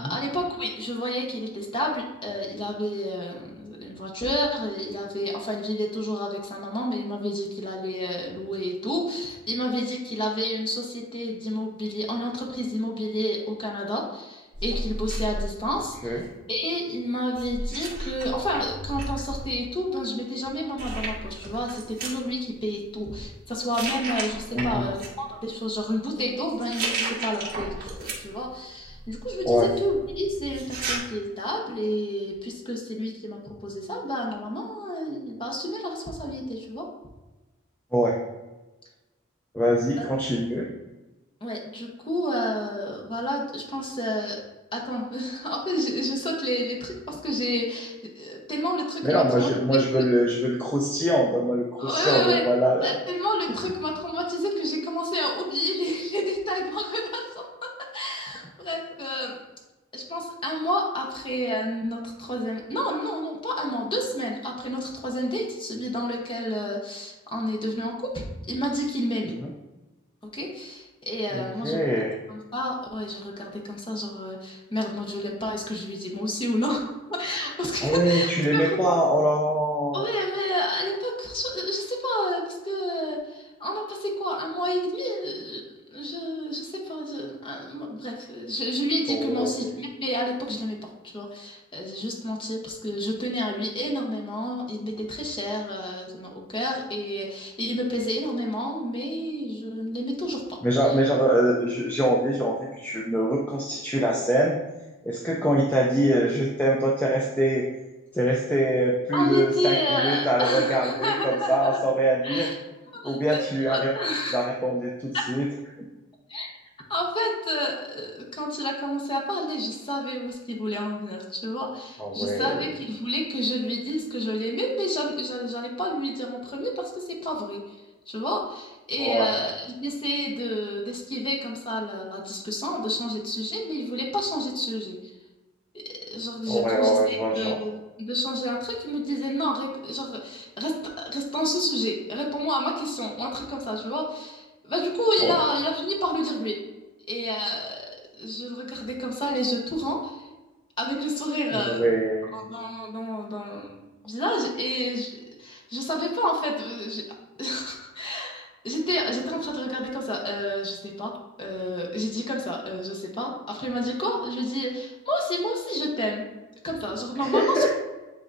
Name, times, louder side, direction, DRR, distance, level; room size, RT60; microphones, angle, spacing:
voice 1, 0.1-16.2 16.5-36.8 40.0-40.1 41.4-44.4 44.7-50.0 51.8-52.4 52.8-57.5 57.9-59.4 59.9-69.4 70.3-71.8 72.3-79.0 79.9-85.6 85.9-90.8 91.1-100.4 100.8-101.0 109.1-111.8 112.2-112.6 113.0-114.4 115.1-115.2 116.3-116.5 116.9-127.8 128.1-135.1 136.1-137.7 138.0-146.6 147.1-147.9 148.2-150.3 150.8-151.8 152.3-155.1 155.4-157.0 157.4-161.1 161.4-166.2 166.6-167.7, equal, 25° left, 0 dB, 1.1 m, -30 dB
sound 1, 14.5-16.4 17.3-19.4 20.4-20.5 20.8-22.2 22.9-23.3 23.7-25.1 26.5-28.4 28.8-31.0, right 2 dB, 45° right, 1.8 m, -33 dB
voice 2, 24.5-24.8 29.4-29.7 37.9-38.2 39.5-40.7 49.0-52.9 69.4-69.5 71.3-72.2 77.8-80.1 89.1-89.7 100.6-104.6 105.1-107.7 108.1-112.5 113.0-113.9 114.3-115.5 122.0-122.6 129.0-129.3 136.5-137.6 145.2-145.4 151.5-152.4 167.2-167.7, right 1 dB, 10° left, -3 dB, 0.5 m, -24 dB
10.0 x 4.0 x 2.6 m, 1.1 s
head